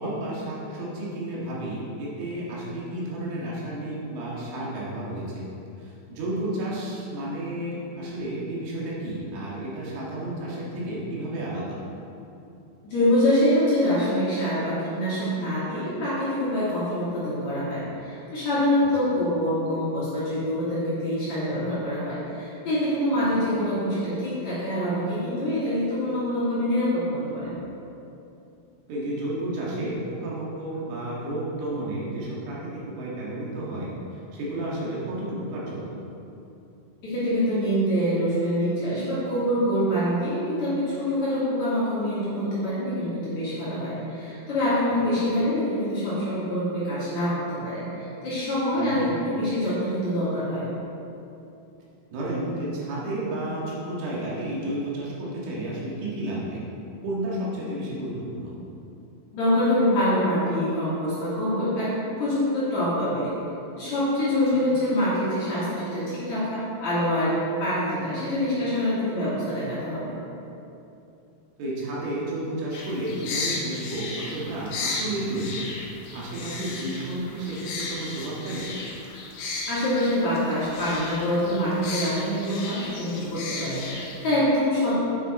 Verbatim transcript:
বা শাকসবজি কিনতে ভাবি এতে আসলে কি ধরনের রাসায়নিক বা সার ব্যবহার হয়েছে? জৈব চাষ মানে আসলে এই বিষয়টা কি? আর এটা সাধারণ চাষের থেকে কিভাবে আলাদা? জৈব চাষে হচ্ছে রাসায়নিক সার বা কীটনাশক না দিয়ে প্রাকৃতিক উপায়ে ফসল উৎপাদন করা হয়। তো সাধারণত গোবর, কম্পোস্ট বা জৈব উপাদান কিন্তু এই সার ব্যবহার করা হয়। তো এতে কিন্তু মাটির যে গুণাগুণ সেটা ঠিক থাকে, আর অনেকেই কিন্তু এটা কিন্তু তুলনামূলকভাবে নিরাপদ মনে করেন। তো এই যে জৈব চাষে পোকামাকড় বা রোগ দমনে যেসব প্রাকৃতিক উপায় ব্যবহৃত হয় সেগুলো আসলে কতটুকু কার্যকর? এক্ষেত্রে কিন্তু নিম তেল, রসুনের নির্যাস বা গোবর ঘোল পানি দিয়ে কিন্তু আপনি ছোটখাটো পোকামাকড় নিয়ন্ত্রণ করতে পারেন। এগুলো কিন্তু বেশ ভালো হয়। তবে আক্রমণ বেশি হলে এগুলো কিন্তু সবসময় পুরোপুরি কাজ নাও করতে পারে। তো সময় আর একটু বেশি যত্ন কিন্তু দরকার হয়। ধরেন যে ছাদে বা ছোট জায়গায় এই জৈব চাষ করতে চাইলে আসলে কি কি লাগবে? কোনটা সবচাইতে বেশি গুরুত্বপূর্ণ? দরকার হবে ভালো মাটি, কম্পোস্ট বা গোবর আর উপযুক্ত টব বা বেড। সবচেয়ে জরুরি হচ্ছে মাটির যে স্বাস্থ্য সেটা ঠিক রাখা, আলো আর পানি যেটা সেটা নিষ্কাশনের কিন্তু ব্যবস্থা দেখাতে হবে। তো এই ছাদে জৈব চাষ করলে কিভাবে বুঝবো ফসলটা আসলেই প্রয়োজন? আশেপাশের দূষণ কি সেক্ষেত্রে কোনো প্রভাব ফেলে? আশেপাশের বাতাস, পানি বা বরফে মাটির যে রাসায়নিক পরিমাণ সেটা কিন্তু বদলে যায়। তাই একদম সব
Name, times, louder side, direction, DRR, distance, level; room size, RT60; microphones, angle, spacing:
voice 1, 0.0-5.5 5.8-11.8 23.3-23.4 28.9-33.9 34.3-35.9 45.0-45.2 48.8-49.1 52.1-56.6 57.0-58.6 64.5-64.6 71.6-75.6 76.1-78.7, right 1 dB, 80° right, -6 dB, 4.2 m, -32 dB
voice 2, 12.8-27.6 37.0-50.7 59.3-63.3 63.8-70.2 79.7-85.0, left 1 dB, 50° left, -11 dB, 2.6 m, -25 dB
sound 1, 72.7-84.4, left 3 dB, 70° left, 2.7 m, -35 dB
9.4 x 7.0 x 4.2 m, 2.8 s
omnidirectional pair, 5.6 m